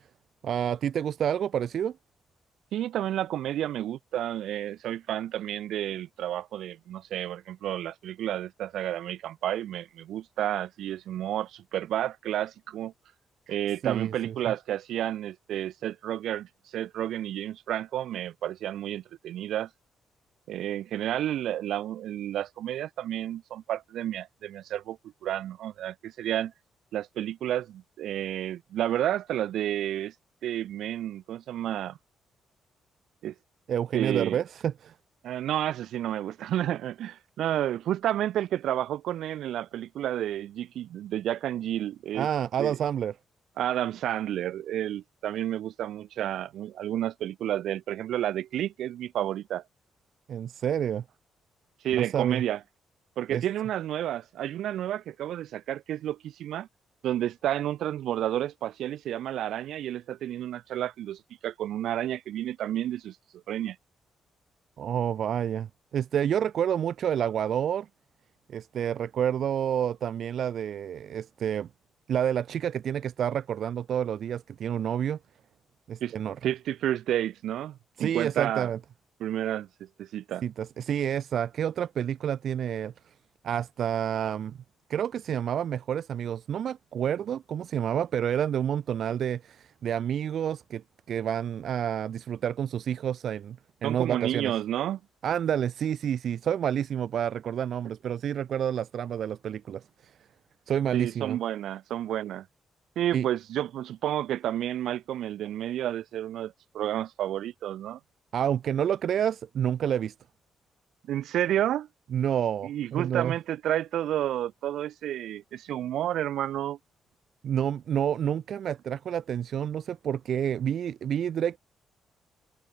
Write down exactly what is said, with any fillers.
¿A ti te gusta algo parecido? Sí, también la comedia me gusta, eh, soy fan también del trabajo de, no sé, por ejemplo, las películas de esta saga de American Pie, me, me gusta así ese humor, Superbad, clásico, eh, también Sí, sí, sí. películas que hacían este Seth Rogen, Seth Rogen y James Franco me parecían muy entretenidas. Eh, en general, la- la- las comedias también son parte de mi, de mi acervo cultural, ¿no? O sea, ¿qué serían las películas? Eh, la verdad, hasta las de este men, ¿cómo se llama? Eugenio Este, Derbez. eh, no, ese sí no me gusta. No, justamente el que trabajó con él en la película de, Jiki- de Jack and Jill, Ah, Adam este, Sandler. Adam Sandler. Él también me gusta mucha, mu- algunas películas de él. Por ejemplo, la de Click es mi favorita. ¿En serio? Sí, No de sabía. comedia. Porque tiene Este. unas nuevas. Hay una nueva que acabo de sacar que es loquísima, donde está en un transbordador espacial y se llama La Araña, y él está teniendo una charla filosófica con una araña que viene también de su esquizofrenia. Oh, vaya. Este, yo recuerdo mucho El Aguador. Este, recuerdo también la de, este, la de la chica que tiene que estar recordando todos los días que tiene un novio. Este, Fis- no. re- Fifty First Dates, ¿no? Sí, Cincuenta exactamente. primeras este, citas. Citas. Sí, esa. ¿Qué otra película tiene él? Hasta, mm, creo que se llamaba Mejores Amigos. No me acuerdo cómo se llamaba, pero eran de un montonal de, de amigos que, que van a disfrutar con sus hijos en, en Son unas como niños, vacaciones. ¿no? Ándale, sí, sí, sí. Soy malísimo para recordar nombres, pero sí recuerdo las tramas de las películas. Soy Sí, son malísimo. buenas, son buenas. Sí, Y, pues yo pues, supongo que también Malcolm, el de en medio, ha de ser uno de tus programas favoritos, ¿no? aunque no lo creas, nunca la he visto. ¿En serio? No, Y no. justamente trae todo, todo ese, ese humor, hermano. No, no, nunca me atrajo la atención, no sé por qué. Vi, vi Drake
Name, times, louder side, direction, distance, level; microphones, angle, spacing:
voice 1, 0.4-2.0 13.8-14.3 33.7-34.9 42.1-43.2 50.3-51.0 51.9-52.4 53.3-53.4 64.8-67.9 68.5-71.7 72.1-75.2 75.9-76.4 78.0-78.8 80.4-83.1 83.4-84.6 84.9-90.8 91.1-94.6 95.2-100.1 100.7-101.4 103.1-103.3 108.3-110.1 112.1-113.3 117.4-121.6, right 9 dB, 65° right, 2.0 m, -29 dB
voice 2, 2.7-12.9 13.5-19.7 20.5-26.5 26.9-30.1 30.4-32.0 33.2-33.3 33.9-34.4 35.2-42.3 42.6-42.7 43.6-49.6 51.8-52.6 53.2-56.7 57.0-63.2 63.5-63.8 76.0-76.1 76.4-78.7 79.2-80.4 93.8-95.0 100.9-102.5 102.9-108.0 111.1-111.9 112.6-116.8, right 12 dB, 85° right, 6.7 m, -31 dB
cardioid pair, 110°, 0 cm